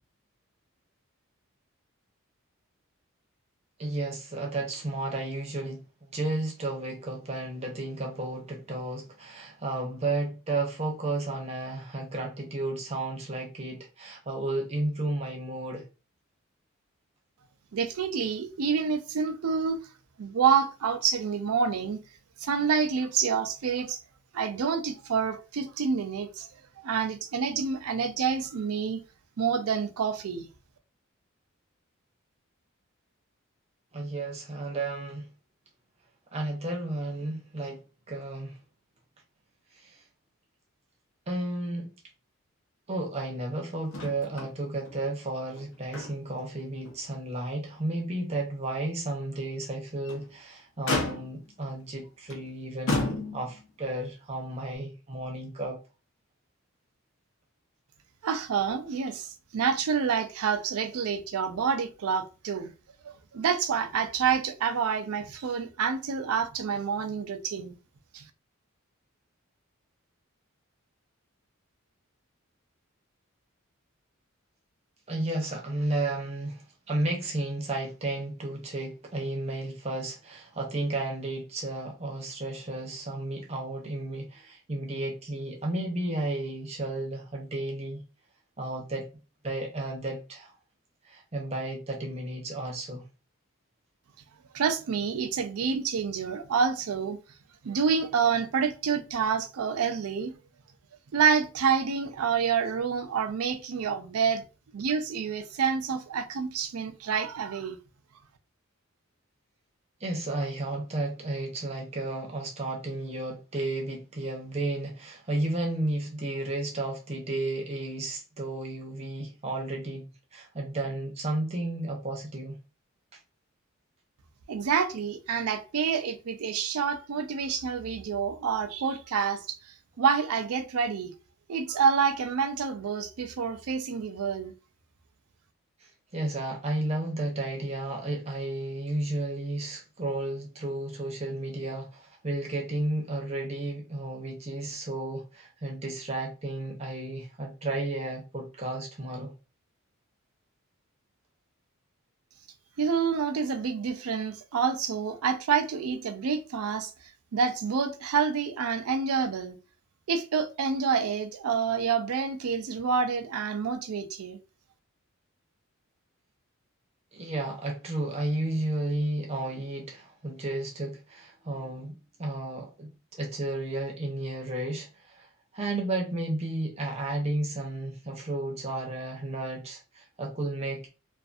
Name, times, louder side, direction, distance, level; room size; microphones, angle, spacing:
voice 1, 3.8-5.8 6.1-15.8 33.9-35.3 36.3-38.6 39.7-40.0 41.3-41.9 42.9-55.8 75.1-88.0 88.6-89.1 89.4-90.5 91.0-93.0 110.0-122.6 135.8-149.3 167.1-171.9 172.2-175.3 175.5-180.9, right 2 dB, 30° right, 0.6 m, -33 dB
voice 2, 17.7-19.8 20.2-22.0 22.4-24.0 24.3-26.5 26.8-29.0 29.4-30.5 58.2-62.7 63.3-67.8 68.1-68.2 94.5-97.2 97.6-100.3 101.1-104.4 104.7-107.8 124.5-131.1 131.5-134.5 152.8-156.9 157.3-159.6 160.1-164.4, right 6 dB, 85° right, 0.4 m, -28 dB
Motor vehicle (road), 43.9-44.5 44.8-45.0 45.5-46.4 46.8-47.0 47.5-47.6 49.8-50.3 50.9-51.5 52.3-52.5 52.9-53.7 54.7-54.8, left 2 dB, 70° left, 0.7 m, -32 dB
2.5 x 2.4 x 2.4 m
head